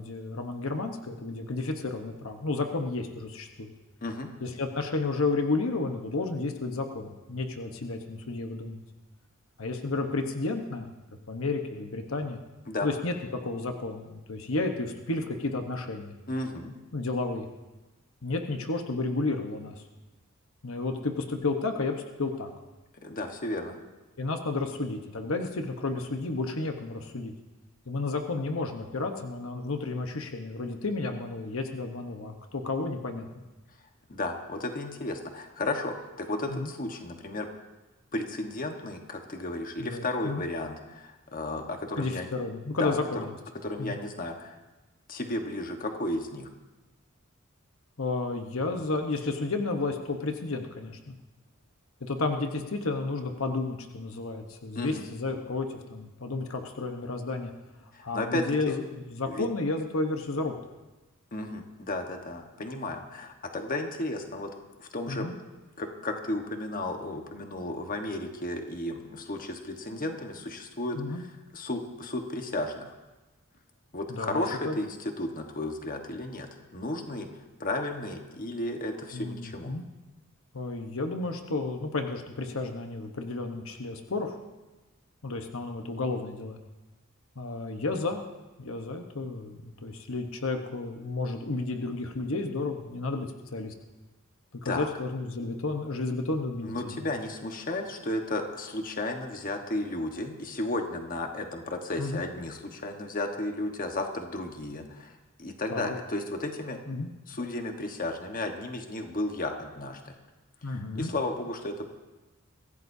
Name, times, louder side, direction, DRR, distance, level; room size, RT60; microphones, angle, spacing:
voice 1, 0.0-3.7 4.4-8.8 9.6-10.9 11.3-12.4 12.8-13.1 13.4-16.1 16.9-17.5 18.2-19.8 20.6-21.9 22.2-22.5 24.2-27.3 27.9-33.3 36.5-36.7 39.8-40.5 42.0-43.3 43.8-44.0 48.0-51.1 52.0-57.5 57.8-60.6 65.1-65.3 71.0-71.2 74.1-74.8 79.1-79.8 80.5-84.4 85.2-86.6 87.4-88.2 88.6-93.7 94.6-97.0 102.0-102.2 105.7-106.0 106.9-107.1 110.6-111.1, left 3 dB, 75° left, 4 dB, 1.1 m, -32 dB
voice 2, 16.3-16.7 23.0-23.8 34.1-37.5 38.1-42.3 42.8-43.0 43.6-44.5 45.1-46.5 54.7-55.0 57.9-58.4 59.3-59.5 61.3-64.5 64.8-65.3 65.8-72.9 73.9-77.3 77.6-79.7 94.6-94.9 96.6-106.8 107.3-110.1 110.6-111.8, left 2 dB, 40° left, 4 dB, 1.3 m, -33 dB
23.5 x 16.0 x 2.8 m, 1.1 s
head